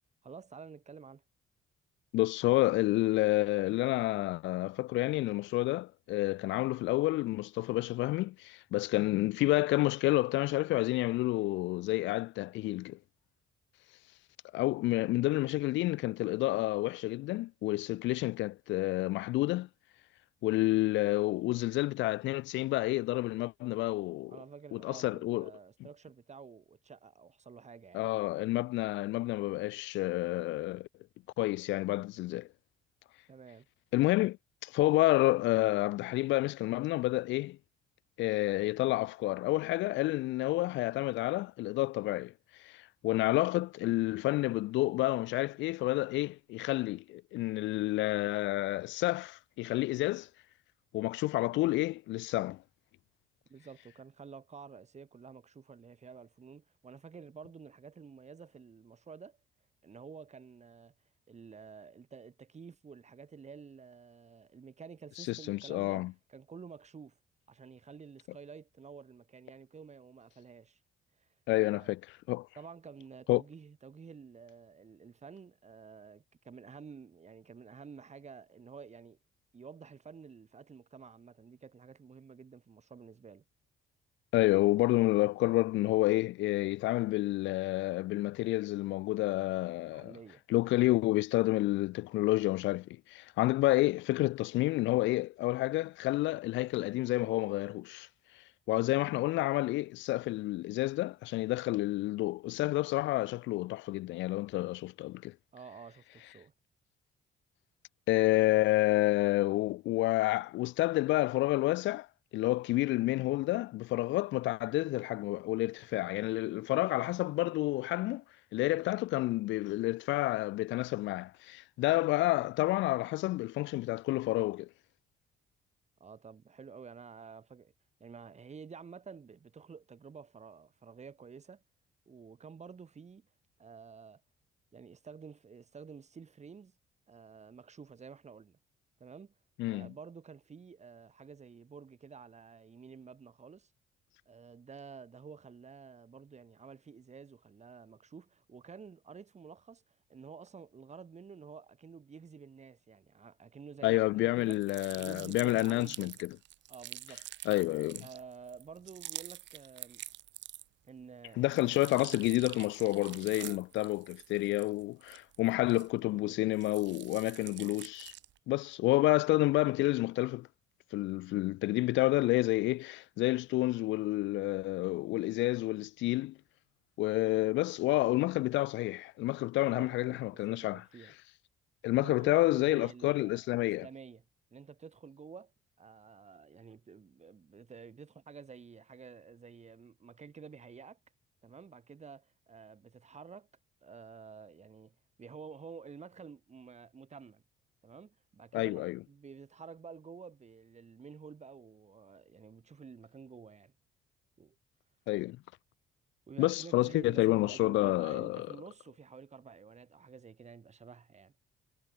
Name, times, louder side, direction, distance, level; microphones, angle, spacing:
voice 1, 0.2-1.2 24.3-28.1 33.3-33.7 53.5-59.4 59.8-60.9 61.3-66.0 66.3-67.2 67.5-70.8 71.2-71.9 72.6-79.2 79.5-83.4 89.9-90.4 105.5-106.5 126.0-127.7 128.0-131.6 132.1-133.3 133.6-134.2 134.7-136.8 137.1-138.6 139.0-139.3 139.7-143.7 144.3-154.6 155.0-156.2 156.7-157.3 158.0-160.0 160.8-162.0 163.4-163.6 166.1-166.5 179.7-180.2 180.5-181.1 181.9-183.5 183.8-184.2 184.5-185.5 185.8-191.0 191.4-193.5 193.8-197.4 197.8-203.7 204.4-204.6 206.3-211.3, right 6 dB, 35° right, 3.7 m, -50 dB
voice 2, 2.1-13.0 14.5-19.7 20.4-24.4 24.7-25.5 27.9-30.9 31.4-32.5 33.9-34.4 34.6-37.6 38.2-42.3 42.6-50.3 50.9-52.6 65.2-66.1 71.5-72.0 72.3-72.5 73.3-73.4 84.3-90.1 90.5-98.1 98.7-105.3 108.1-112.1 112.3-118.2 118.5-124.7 139.6-139.9 153.8-156.3 157.5-158.0 161.4-168.1 168.5-170.5 170.9-176.3 177.0-180.8 181.8-183.9 198.5-199.0 205.1-205.4 206.4-208.5, left 18 dB, 80° left, 0.4 m, -29 dB
sound 1, 154.4-160.9 161.3-166.2 166.5-168.4, right 14 dB, 75° right, 0.8 m, -47 dB
cardioid pair, 100°, 19 cm